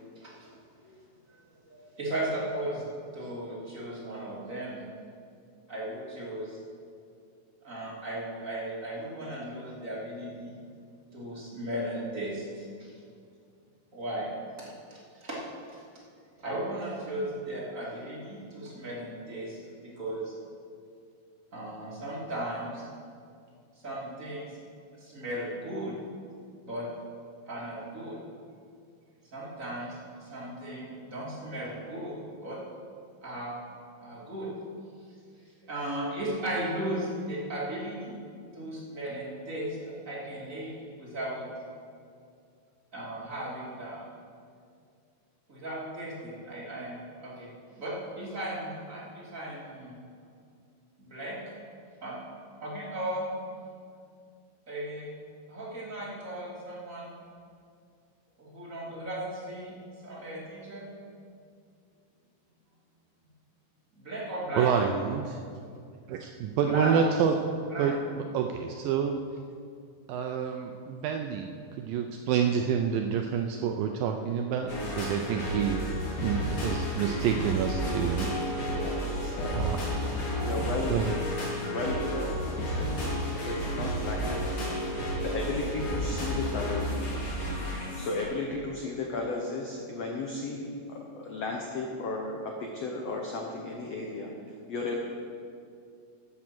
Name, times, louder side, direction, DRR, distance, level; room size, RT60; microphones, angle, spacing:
voice 1, 0.2-0.5 0.8-0.9 1.3-2.8 3.1-4.8 5.7-6.6 7.6-10.6 11.1-12.9 13.9-14.3 14.9-15.4 15.7-15.8 16.4-20.3 21.5-22.8 23.8-24.6 24.9-26.0 26.6-26.9 27.5-28.2 29.3-32.6 33.2-33.6 34.0-34.5 35.7-38.2 38.5-40.7 41.0-41.5 42.9-44.1 45.5-47.5 47.8-50.0 51.0-51.4 52.0-52.2 52.6-53.3 54.7-55.1 55.5-57.2 58.4-59.7 60.0-60.9 64.0-64.8 66.5-67.0 67.7-68.0, right 1 dB, 25° right, -6 dB, 2.6 m, -36 dB
voice 2, 64.6-65.4 66.1-67.4 67.8-69.2 70.1-75.8 76.2-78.6 79.5-79.8 80.9-81.1, right 7 dB, 80° right, 4 dB, 2.1 m, -28 dB
sound 1, 74.7-88.2, equal, 40° left, 3.0 m, -32 dB
voice 3, 78.7-79.5 80.4-81.0 81.7-87.1 87.9-94.3 94.7-95.0, left 3 dB, 80° left, 0 dB, 1.4 m, -35 dB
14.0 x 8.4 x 6.1 m, 2.3 s
omnidirectional pair, 4.5 m